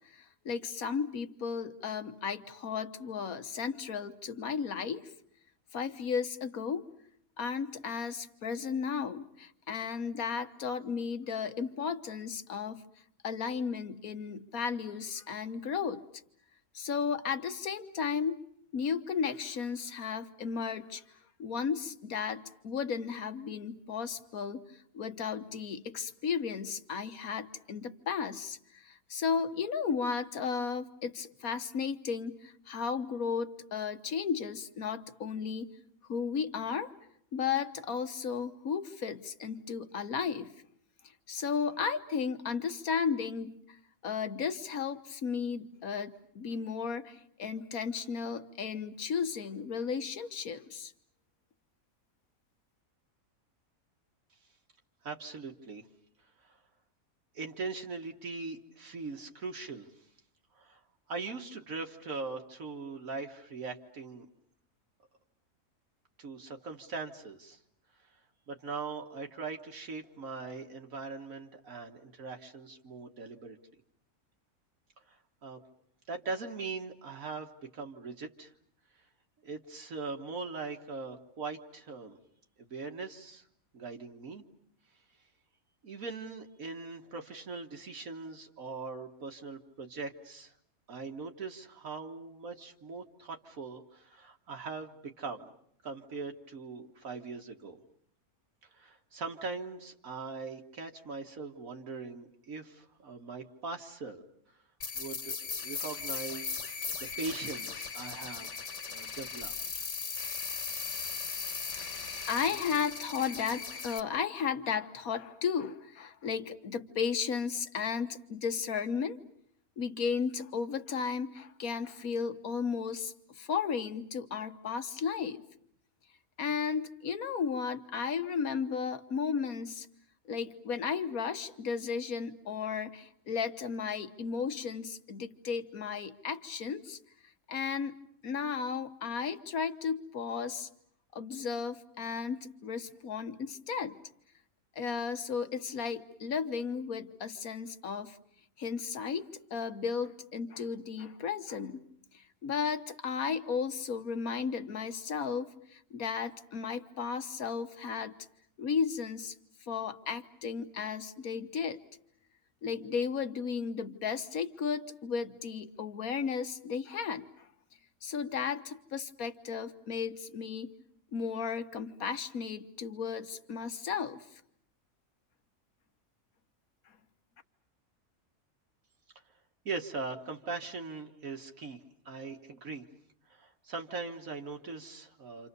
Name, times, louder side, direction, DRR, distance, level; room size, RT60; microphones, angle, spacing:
voice 1, 0.0-5.1 5.7-6.9 7.4-12.8 13.2-16.0 16.7-18.4 18.7-21.0 21.4-35.7 36.1-36.9 37.3-40.5 41.3-43.8 44.0-50.9 112.0-119.2 119.8-125.4 126.4-129.9 130.3-137.0 137.5-137.9 138.2-140.7 141.1-144.0 144.8-148.2 148.6-151.8 152.1-158.1 158.6-159.4 159.6-161.8 162.6-167.5 168.0-170.7 171.1-174.4, left 6 dB, 80° left, 9 dB, 1.7 m, -34 dB
voice 2, 55.0-55.8 56.4-56.6 57.3-59.9 60.6-60.8 61.1-64.3 66.2-67.6 68.5-73.6 75.1-75.6 76.1-77.5 77.7-78.5 79.4-82.2 82.6-83.4 83.7-84.4 85.8-90.5 90.9-95.5 95.8-97.8 98.7-104.2 105.0-109.9 179.7-181.8 182.1-182.9 183.3-185.5, right 4 dB, 75° right, 3 dB, 2.0 m, -41 dB
sound 1, 104.8-114.0, left 5 dB, 55° left, 1.8 m, -38 dB
28.5 x 28.0 x 6.8 m, 0.68 s
omnidirectional pair, 1.5 m